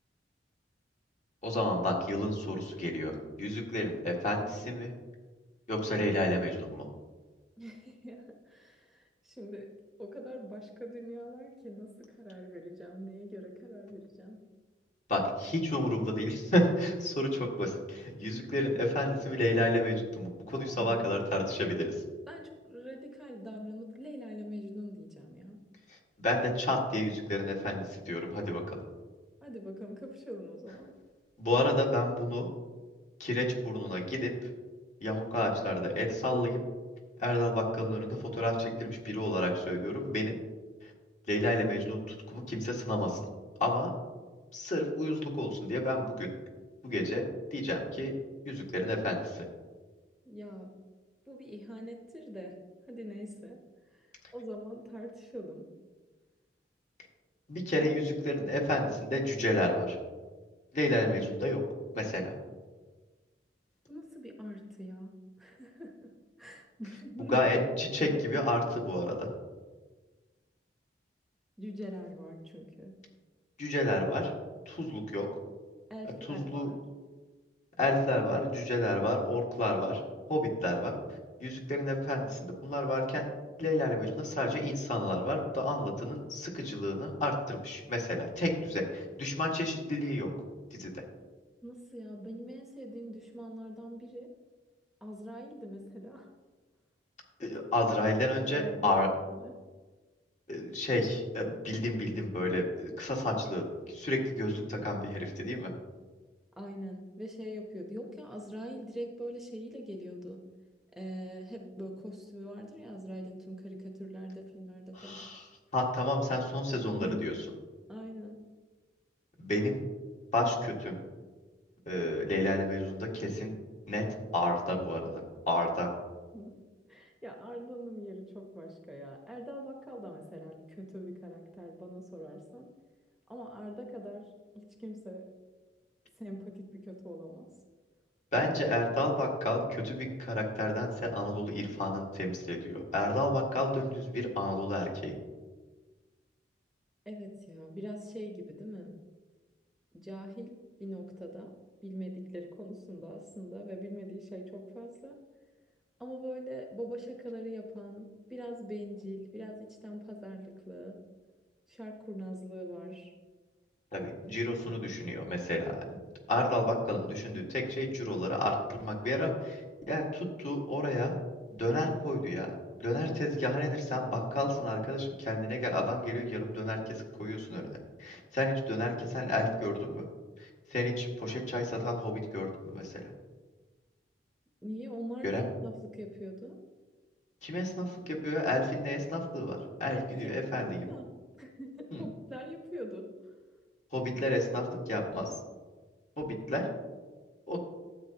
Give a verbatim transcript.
O zaman bak yılın sorusu geliyor. Yüzüklerin Efendisi mi yoksa Leyla ile Mecnun mu? Şimdi o kadar başka dünyalar ki nasıl karar vereceğim, neye göre karar vereceğim? Bak hiç umurumda değil. Soru çok basit. Yüzüklerin Efendisi mi Leyla ile Mecnun mu? Bu konuyu sabaha kadar tartışabiliriz. Ben çok radikal davranıp Leyla ile Mecnun diyeceğim ya. Ben de çat diye Yüzüklerin Efendisi diyorum. Hadi bakalım. Hadi bakalım kapışalım o zaman. Bu arada ben bunu Kireçburnu'na gidip yamuk ağaçlarda el sallayıp Erdal Bakkal'ın önünde fotoğraf çektirmiş biri olarak söylüyorum. Benim Leyla ile Mecnun tutkumu kimse sınamasın. Ama sırf uyuzluk olsun diye ben bugün, bu gece diyeceğim ki Yüzüklerin Efendisi. Ya bu bir ihanettir de hadi neyse. O zaman tartışalım. Bir kere Yüzüklerin Efendisi'nde cüceler var. Leyla ile Mecnun'da yok mesela. Bu nasıl bir artı ya? Bu Bu ne? gayet çiçek gibi artı bu arada. Cüceler var çünkü. Cüceler var, tuzluk yok. E, Elfler var. Tuzlu elfler var, cüceler var, orklar var, hobbitler var. Yüzüklerin Efendisi'nde bunlar varken Leyla ile Mecnun'da sadece insanlar var. Bu da anlatının sıkıcılığını arttırmış. Mesela tek düze, düşman çeşitliliği yok dizide. Nasıl ya? Benim en sevdiğim düşmanlardan biri Azrail'di mesela. E, Azrail'den önce Azrail Ar beyefendi. e, şey e, bildim bildim böyle kısa saçlı sürekli gözlük takan bir herifti değil mi? Aynen ve şey yapıyordu. Yok ya Azrail direkt böyle şeyiyle geliyordu. Ee, hep böyle kostümü vardır ya Azrail'in tüm karikatürlerde, filmlerde falan. Ha tamam sen son sezonları diyorsun. Aynen. Benim baş kötüm e, Leyla ile Mecnun'da kesin net Arda bu arada. Arda. Ya Arda'nın yeri çok başka ya. Erdal Bakkal da mesela kötü bir karakter bana sorarsan. Ama Arda kadar hiç kimse sempatik bir kötü olamaz. Bence Erdal Bakkal kötü bir karakterdense Anadolu irfanını temsil ediyor. Erdal Bakkal dümdüz bir Anadolu erkeği. Evet ya biraz şey gibi değil mi? Cahil bir noktada bilmedikleri konusunda aslında ve bilmediği şey çok fazla. Ama böyle baba şakaları yapan, biraz bencil, biraz içten pazarlıklı, şark kurnazlığı var. Tabii cirosunu düşünüyor mesela. Erdal Bakkal'ın düşündüğü tek şey ciroları arttırmak. Bir ara yani tuttu oraya döner koydu ya. Döner tezgahı nedir sen bakkalsın arkadaşım kendine gel. Adam geliyor yarım döner kesip koyuyorsun önüne. Sen hiç döner kesen elf gördün mü? Sen hiç poşet çay satan hobbit gördün mü mesela? Niye? Onlar da Gören esnaflık yapıyordu. kim esnaflık yapıyor ya? Elfin ne esnaflığı var? Elf gidiyor efendi Yapmıyorlar gibi. da. Hı. Hobbitler yapıyordu. Hobbitler esnaflık yapmaz. Hobbitler o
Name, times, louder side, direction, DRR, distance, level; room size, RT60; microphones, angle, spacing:
voice 1, 1.4-4.9 5.7-6.8 15.1-22.0 25.9-26.0 26.2-28.8 31.4-32.5 33.2-34.5 35.0-36.6 37.2-40.3 40.8-40.9 41.3-43.3 43.6-43.9 44.5-46.3 46.8-47.2 47.5-48.1 48.5-49.4 57.5-60.0 60.7-61.6 61.9-62.4 67.2-69.3 73.6-74.3 74.7-75.3 76.3-76.7 77.8-80.0 80.3-80.9 81.4-83.3 83.6-90.3 90.7-91.0 97.4-99.1 100.5-105.7 114.9-115.5 115.7-117.3 119.4-119.8 120.3-121.0 121.9-123.5 123.9-124.0 124.3-125.2 125.5-125.9 138.3-145.1 163.9-166.0 166.3-171.1 171.5-177.7 178.0-180.0 180.4-183.0 185.2-185.4 187.4-190.9 191.9-192.0 193.9-195.3 196.2-196.6 197.5-197.6, left 1 dB, 45° left, 0 dB, 1.8 m, -31 dB
voice 2, 7.6-9.7 10.0-14.4 20.5-21.1 22.3-25.6 29.4-30.9 50.2-50.7 51.3-52.6 52.9-53.6 53.8-55.7 57.8-57.9 63.9-65.1 65.4-66.1 66.4-67.5 68.0-68.2 71.6-72.9 75.9-76.8 91.6-94.3 95.0-96.3 97.5-97.9 98.3-99.0 99.3-99.5 106.6-110.4 110.9-115.3 116.8-117.2 117.9-118.4 126.3-126.6 126.9-132.7 133.3-134.3 134.5-135.2 136.2-137.5 147.1-148.9 149.9-151.5 151.8-155.2 156.0-161.0 161.7-163.1 184.6-186.6 189.9-191.1 191.3-193.1, equal, ahead, 0 dB, 0.9 m, -43 dB
12.5 x 8.7 x 2.9 m, 1.3 s
head